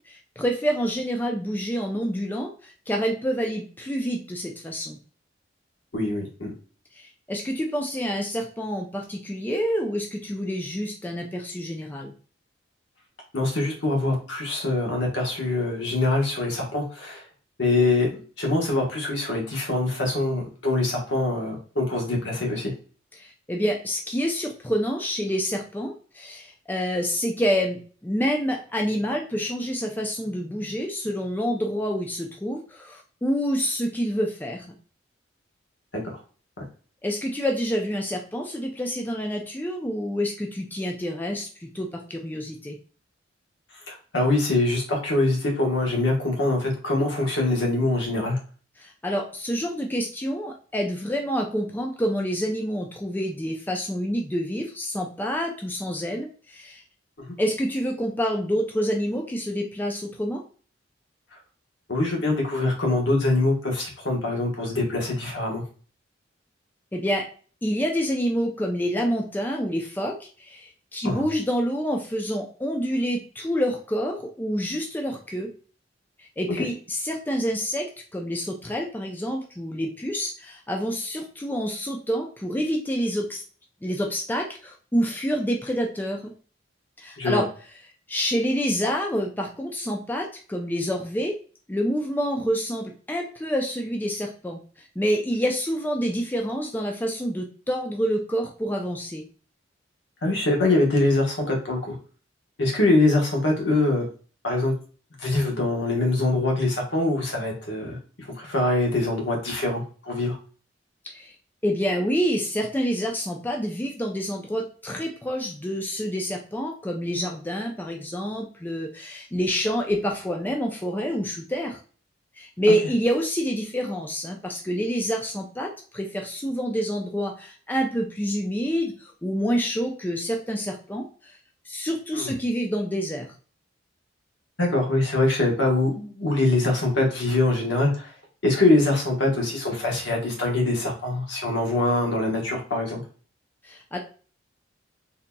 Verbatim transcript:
Préfèrent en général bouger en ondulant car elles peuvent aller plus vite de cette façon. Oui, oui. Mmh. Est-ce que tu pensais à un serpent en particulier ou est-ce que tu voulais juste un aperçu général? Non, c'était juste pour avoir plus, heu, un aperçu, heu, général sur les serpents et j'aimerais en savoir plus, oui, sur les différentes façons dont les serpents, heu, ont pour se déplacer aussi. Eh bien, ce qui est surprenant chez les serpents, heu, c'est qu'un même animal peut changer sa façon de bouger selon l'endroit où il se trouve ou ce qu'il veut faire. D'accord, ouais. Est-ce que tu as déjà vu un serpent se déplacer dans la nature ou est-ce que tu t'y intéresses plutôt par curiosité? Alors oui, c'est juste par curiosité pour moi, j'aime bien comprendre, en fait, comment fonctionnent les animaux en général. Alors, ce genre de questions aide vraiment à comprendre comment les animaux ont trouvé des façons uniques de vivre, sans pattes ou sans ailes. Mmh. Est-ce que tu veux qu'on parle d'autres animaux qui se déplacent autrement? Oui, je veux bien découvrir comment d'autres animaux peuvent s'y prendre, par exemple, pour se déplacer différemment. Eh bien, il y a des animaux comme les lamantins ou les phoques qui Ah, bougent dans l'eau en faisant onduler tout leur corps ou juste leur queue. Et OK. puis, certains insectes, comme les sauterelles par exemple, ou les puces, avancent surtout en sautant pour éviter les, ox- les obstacles ou fuir des prédateurs. Je Alors, vois. chez les lézards, euh, par contre, sans pattes, comme les orvées, le mouvement ressemble un peu à celui des serpents, mais il y a souvent des différences dans la façon de tordre le corps pour avancer. Ah oui, je savais pas qu'il y avait des lézards sans pattes pour le coup. Est-ce que les lézards sans pattes, eux, heu, par exemple, vivent dans les mêmes endroits que les serpents ou ça va être, heu, ils vont préférer des endroits différents pour vivre? Eh bien oui, certains lézards sans pattes vivent dans des endroits très proches de ceux des serpents, comme les jardins par exemple, euh, les champs et parfois même en forêt ou sous terre. Mais il OK. y a aussi des différences, hein, parce que les lézards sans pattes préfèrent souvent des endroits un peu plus humides ou moins chauds que certains serpents, surtout ceux Mmh. qui vivent dans le désert. D'accord, oui, c'est vrai que je savais pas où où les lézards sans pattes vivaient en général. Est-ce que les lézards sans pattes aussi sont faciles à distinguer des serpents, si on en voit un dans la nature, par exemple?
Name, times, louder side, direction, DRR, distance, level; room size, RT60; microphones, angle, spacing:
voice 1, 0.0-5.0 6.9-12.1 23.2-34.7 37.0-42.8 48.8-56.8 57.4-60.4 66.9-67.3 67.6-75.5 76.2-77.9 78.1-83.4 83.8-86.3 87.0-87.5 88.1-91.4 91.7-99.2 111.0-111.4 111.6-121.8 122.4-131.4 131.7-133.3 143.6-144.0, equal, 10° left, 1 dB, 0.4 m, -27 dB
voice 2, 5.9-6.5 13.3-17.2 17.6-22.7 36.0-36.2 43.9-48.4 57.2-57.3 61.9-65.6 71.0-71.2 87.2-87.4 100.2-102.0 102.6-104.0 104.4-104.7 105.2-110.4 132.1-132.3 134.6-138.1 138.4-143.0, left 2 dB, 65° left, 0 dB, 1.1 m, -24 dB
3.9 x 2.8 x 2.2 m, 0.39 s
head